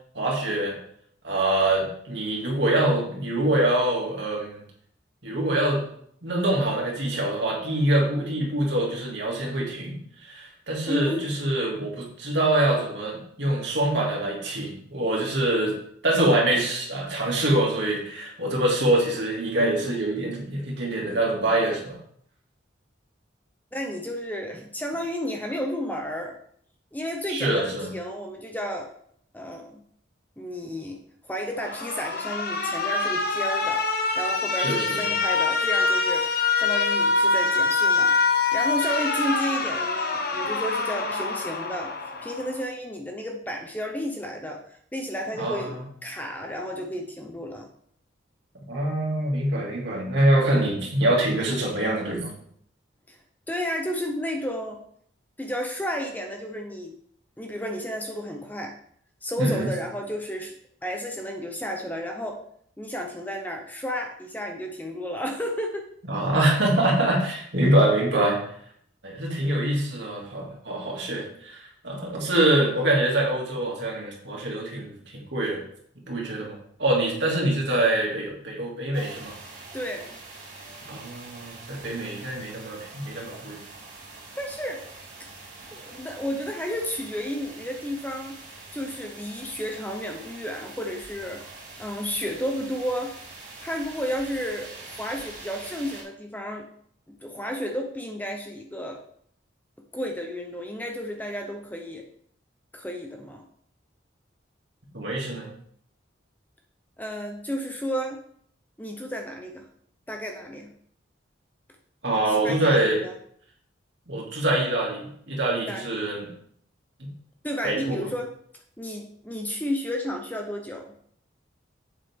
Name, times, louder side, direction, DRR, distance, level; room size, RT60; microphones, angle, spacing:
voice 1, 0.1-0.8 1.2-4.6 5.2-5.8 6.2-10.0 10.2-15.8 16.0-22.0 27.3-27.9 34.6-35.2 45.3-45.8 48.7-52.3 59.4-59.7 66.1-68.4 69.0-74.9 75.3-75.6 76.1-79.3 80.8-83.6 104.9-105.5 112.0-113.0 114.1-116.3 117.0-117.1 117.6-118.0, right 1 dB, 65° right, -3 dB, 2.6 m, -25 dB
voice 2, 10.9-11.2 23.7-26.4 26.9-28.9 29.3-29.8 30.4-33.8 34.2-36.3 36.6-38.2 38.5-41.9 42.2-47.7 53.1-53.2 53.5-54.8 55.4-56.9 57.4-58.8 59.2-60.5 60.8-62.4 62.8-65.8 79.7-80.2 84.3-84.8 85.7-88.4 88.7-91.4 91.8-93.2 93.6-96.7 97.1-99.0 99.9-102.0 102.7-103.4 107.0-108.2 108.8-109.7 110.1-110.7 112.3-113.1 115.7-115.9 117.4-118.3 118.8-120.9, equal, 10° left, 3 dB, 0.7 m, -32 dB
Alarm, 31.6-42.6, left 4 dB, 50° left, 0.9 m, -25 dB
sound 1, 78.9-96.0, right 3 dB, 45° right, 3.4 m, -44 dB
8.2 x 7.3 x 3.7 m, 0.65 s
head